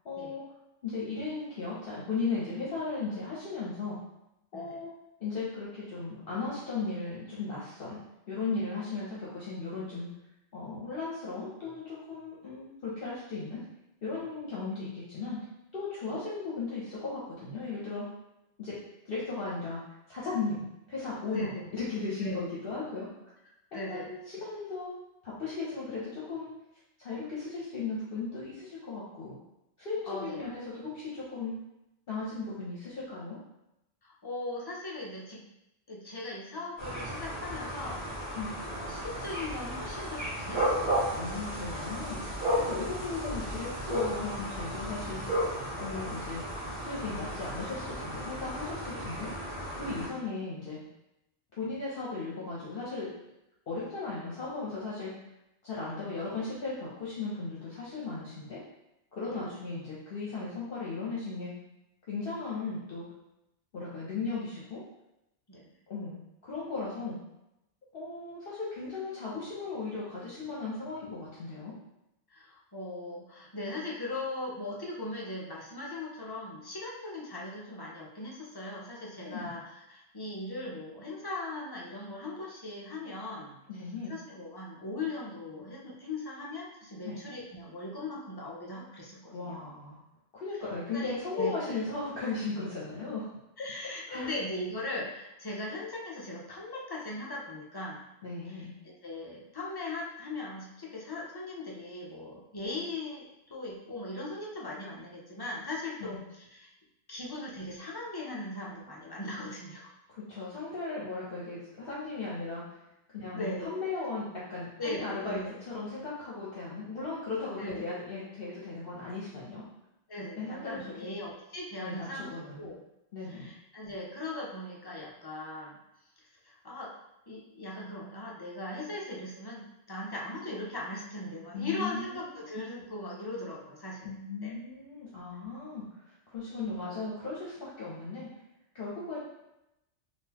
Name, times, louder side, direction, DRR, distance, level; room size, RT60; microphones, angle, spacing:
voice 1, 0.0-0.4 0.8-4.0 4.5-4.9 5.2-8.0 8.3-10.1 10.5-13.6 14.0-15.4 15.7-18.1 18.6-18.8 19.1-19.8 20.1-23.1 23.9-25.0 25.2-26.5 27.0-29.4 29.8-31.6 32.1-33.4 38.4-38.5 41.1-42.3 42.6-45.2 45.8-46.4 46.8-49.3 49.7-50.8 51.5-53.1 53.7-55.1 55.6-58.6 59.1-61.5 62.1-63.0 63.7-64.8 65.9-66.2 66.4-67.2 67.9-71.8 79.2-79.5 83.7-84.1 87.0-87.2 89.3-90.0 90.3-93.3 93.6-93.7 94.1-94.3 98.2-98.7 106.0-106.2 110.1-112.6 113.1-119.6 120.4-121.1 121.8-122.7 123.1-123.5 131.5-132.6 134.0-138.3 138.7-139.2, left 3 dB, 55° left, -7 dB, 0.9 m, -36 dB
voice 2, 21.3-21.6 22.2-22.4 23.7-24.1 30.0-30.5 34.0-35.4 35.9-38.4 38.7-40.9 42.5-42.8 45.9-46.0 50.0-50.1 55.9-56.0 59.3-59.4 65.5-65.7 72.3-83.6 84.1-89.8 90.9-91.5 93.6-98.0 98.5-106.2 106.5-106.7 107.1-110.0 113.3-113.7 114.8-115.6 117.6-117.8 120.1-122.7 123.3-125.8 126.4-126.9 127.3-134.1 134.4-134.5, left 2 dB, 30° left, -4 dB, 0.5 m, -39 dB
sound 1, 36.8-50.1, equal, 35° right, 1.5 m, -34 dB
3.7 x 2.7 x 2.9 m, 0.88 s
omnidirectional pair, 1.2 m